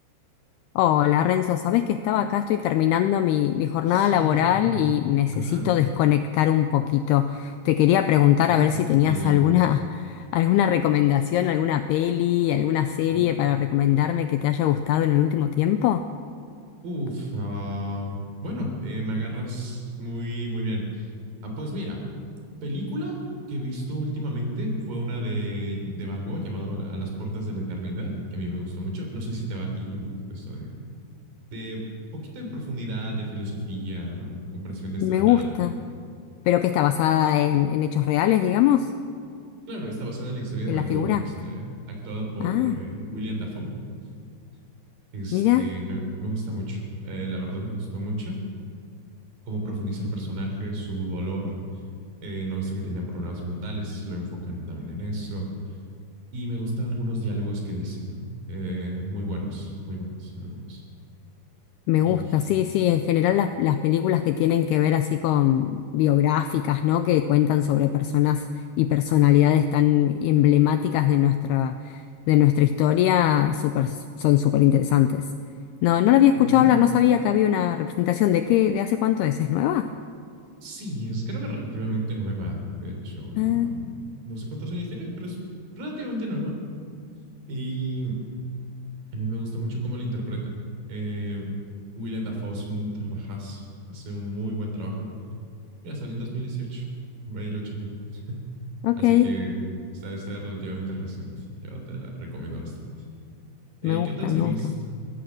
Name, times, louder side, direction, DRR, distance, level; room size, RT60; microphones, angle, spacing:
voice 1, 0.8-16.0 35.0-35.7 36.5-38.9 40.7-41.2 42.4-42.8 45.3-45.7 61.9-68.5 68.8-75.3 75.8-79.9 83.4-83.8 98.8-99.3 103.8-104.7, left 11 dB, 85° left, 9 dB, 2.3 m, -21 dB
voice 2, 3.9-4.9 5.3-5.7 8.5-9.5 13.1-13.3 13.8-14.0 16.8-21.1 21.4-22.0 22.6-23.2 23.5-30.8 31.5-31.9 32.1-34.3 34.5-35.5 39.7-43.7 45.1-48.4 49.5-51.5 52.2-55.5 56.3-60.8 62.0-62.3 76.4-76.8 80.6-84.0 84.3-85.4 85.8-86.6 87.5-88.2 89.1-90.6 90.9-91.5 92.0-93.6 93.9-95.1 95.8-96.8 97.3-98.4 99.0-99.6 99.9-102.9 103.8-105.1, right 1 dB, 55° right, 1 dB, 5.1 m, -32 dB
23.0 x 17.5 x 6.5 m, 2.3 s
omnidirectional pair, 5.2 m